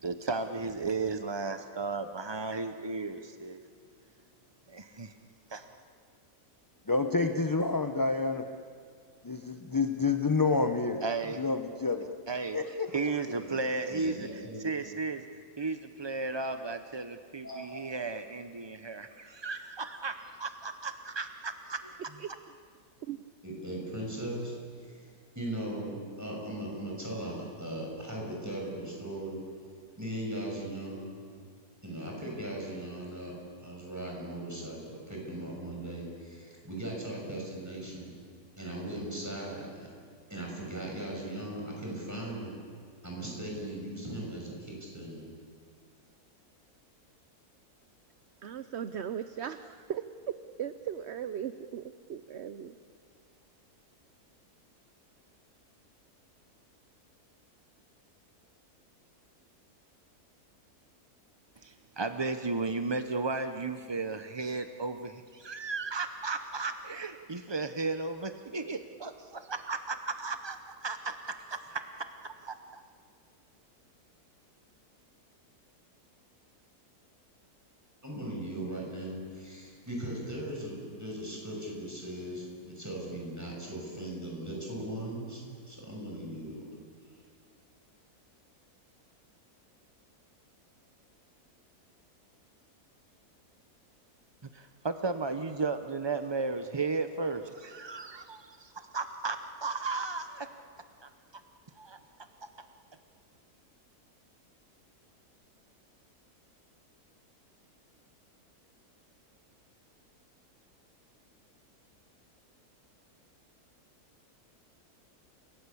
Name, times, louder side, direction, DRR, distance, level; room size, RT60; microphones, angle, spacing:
voice 1, 0.0-3.6 4.7-5.1 5.5-5.6 10.9-11.5 12.3-14.3 14.6-15.2 15.6-21.8 61.6-72.8 94.5-100.5 101.0-101.1 101.7-102.0, right 3 dB, 35° right, 8 dB, 0.4 m, -35 dB
voice 2, 6.9-8.4 9.2-11.0 11.4-12.1 12.5-13.4, left 3 dB, 20° left, 6 dB, 0.6 m, -29 dB
voice 3, 13.9-14.7 17.4-17.8 23.4-29.4 30.0-31.2 31.8-38.1 38.6-39.9 40.3-42.5 43.0-45.3 78.0-86.7, right 1 dB, 10° right, -2 dB, 6.5 m, -39 dB
voice 4, 48.4-52.8, right 9 dB, 55° right, 11 dB, 0.9 m, -38 dB
29.5 x 17.5 x 8.5 m, 2.1 s
omnidirectional pair, 1.7 m